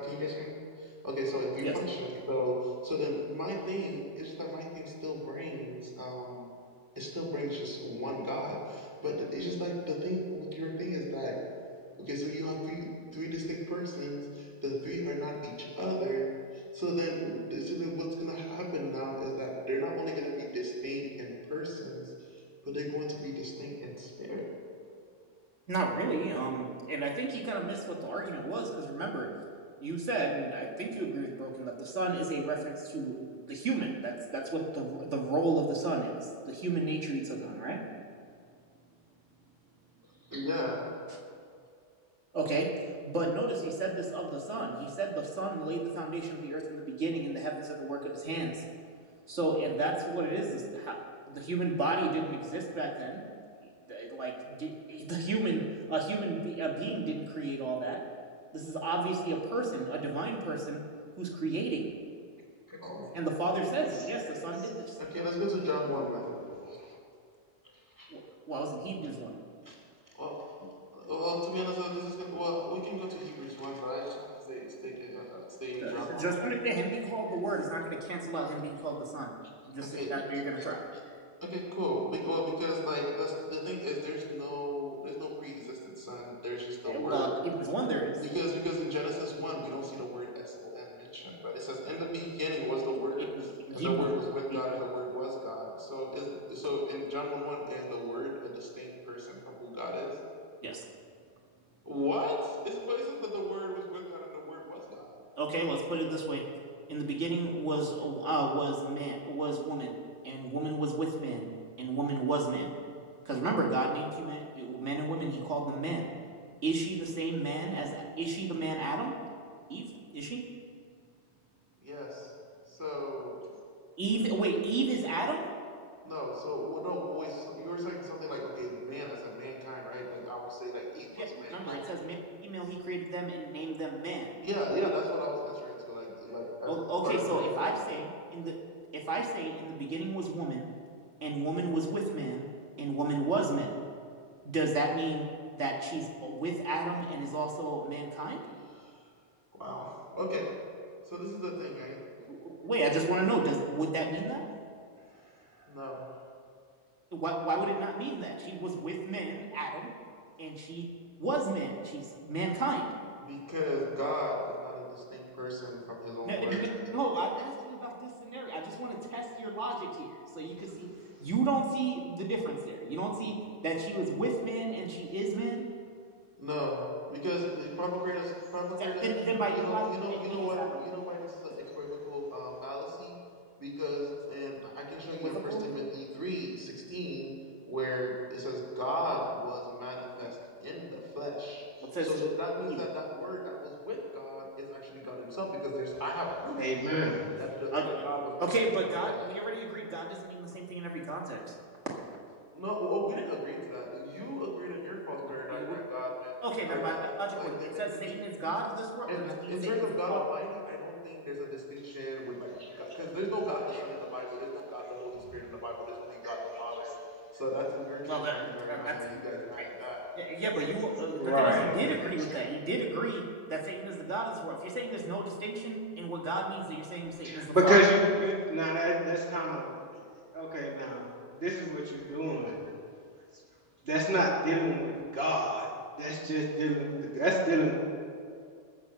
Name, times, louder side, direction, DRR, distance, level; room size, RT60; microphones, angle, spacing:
voice 1, 0.0-6.5 6.9-11.4 12.0-22.1 22.6-24.5 40.3-40.9 62.7-63.1 65.0-66.3 68.0-68.1 69.6-69.8 70.1-76.4 79.8-80.2 80.6-80.7 81.4-87.3 88.2-100.2 101.8-105.2 121.8-122.3 122.7-123.4 126.0-131.9 134.4-136.7 137.0-137.7 148.7-148.9 149.5-150.5 151.0-152.0 155.1-156.0 163.2-166.7 176.4-179.1 179.5-183.2 183.6-187.3 187.7-196.6 197.4-198.5 199.0-199.2 202.5-206.3 206.7-208.0 209.1-216.9 217.3-220.0, equal, 15° right, -2 dB, 3.2 m, -36 dB
voice 2, 25.7-29.3 29.8-37.8 42.3-42.7 43.0-48.6 49.3-51.0 51.3-53.2 53.9-55.6 55.9-58.0 58.5-60.8 61.2-61.9 63.1-65.0 68.1-68.2 68.5-69.3 75.8-79.3 79.6-80.8 86.9-88.2 93.3-94.0 100.6-100.8 105.4-106.4 106.9-109.9 110.2-111.5 111.8-112.7 113.3-116.1 116.6-119.1 119.7-119.8 120.1-120.4 124.0-125.5 128.3-128.4 131.2-132.2 132.4-134.4 136.7-138.5 138.9-140.7 141.2-142.5 142.8-143.7 144.4-145.3 145.5-148.4 152.3-154.4 157.1-159.9 160.4-160.9 161.2-162.9 166.2-170.9 171.2-173.3 173.6-175.6 178.8-180.7 185.2-185.6 190.2-190.3 191.9-192.1 192.7-192.8 197.1-197.3 197.7-197.8 198.4-201.5 205.5-205.8 206.4-209.7 210.1-210.2 218.1-218.9 219.3-219.7 220.2-223.2 223.5-227.8, right 3 dB, 85° right, -1 dB, 2.2 m, -33 dB
voice 3, 66.3-66.7 196.6-197.2 216.2-216.3 221.2-221.7 227.2-229.8 230.0-231.1 231.4-232.6 233.9-235.7 236.0-237.7, right 1 dB, 60° right, -3 dB, 2.1 m, -28 dB
20.5 x 7.5 x 6.7 m, 2.2 s
omnidirectional pair, 1.2 m